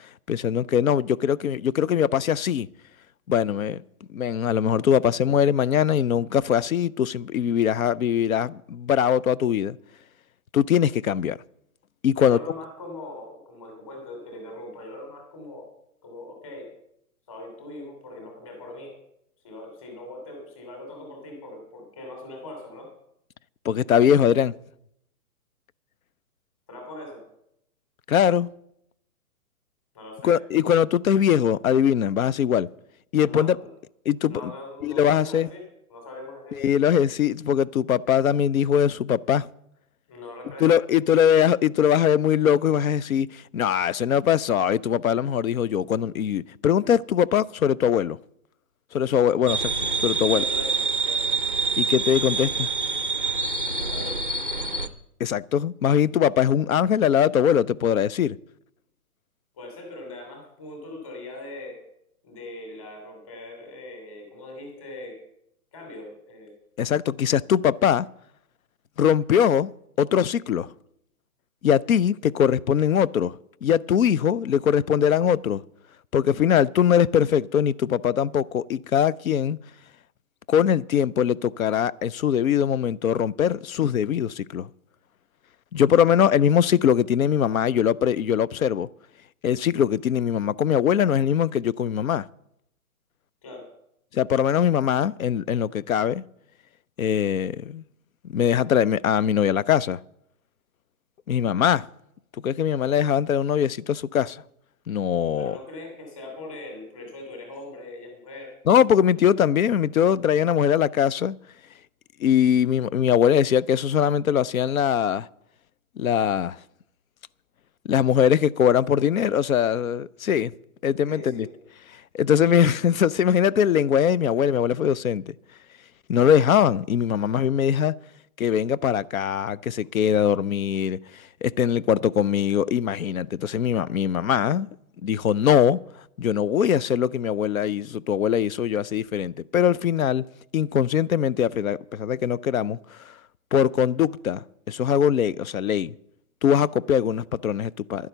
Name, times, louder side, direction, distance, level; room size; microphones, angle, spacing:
voice 1, 0.3-2.7 3.3-3.8 4.1-9.8 10.5-11.4 12.0-12.4 23.7-24.5 28.1-28.5 30.2-32.7 33.1-33.6 34.1-34.5 34.8-35.5 36.5-39.5 40.6-48.2 48.9-49.7 50.0-50.4 51.8-52.7 55.2-58.4 66.8-68.1 69.0-69.7 70.0-70.7 71.6-73.3 73.6-75.6 76.1-79.6 80.5-84.7 85.7-88.9 89.4-92.3 94.1-96.2 97.0-97.8 98.2-100.0 101.3-101.9 102.4-104.4 104.9-105.6 108.7-111.4 112.2-115.3 116.0-116.6 117.9-120.5 120.8-121.5 122.1-125.3 126.1-127.9 128.4-131.0 131.4-134.7 135.0-135.8 136.2-140.2 140.5-142.8 143.5-145.9 146.4-148.1, left 9 dB, 65° left, 0.5 m, -21 dB
voice 2, 12.2-15.7 16.0-16.7 17.3-18.9 19.4-22.9 26.7-27.2 29.9-30.3 33.2-33.7 34.3-35.6 35.9-36.6 40.1-40.8 50.2-50.7 51.0-51.3 53.7-54.2 59.5-61.8 62.2-65.1 65.7-66.6 93.4-93.7 105.4-108.5 121.1-121.6 122.4-122.8, left 2 dB, 20° left, 3.0 m, -40 dB
sound 1, 49.5-54.9, right 4 dB, 35° right, 0.4 m, -26 dB
11.0 x 10.5 x 6.7 m
hypercardioid pair, 180°, 45 cm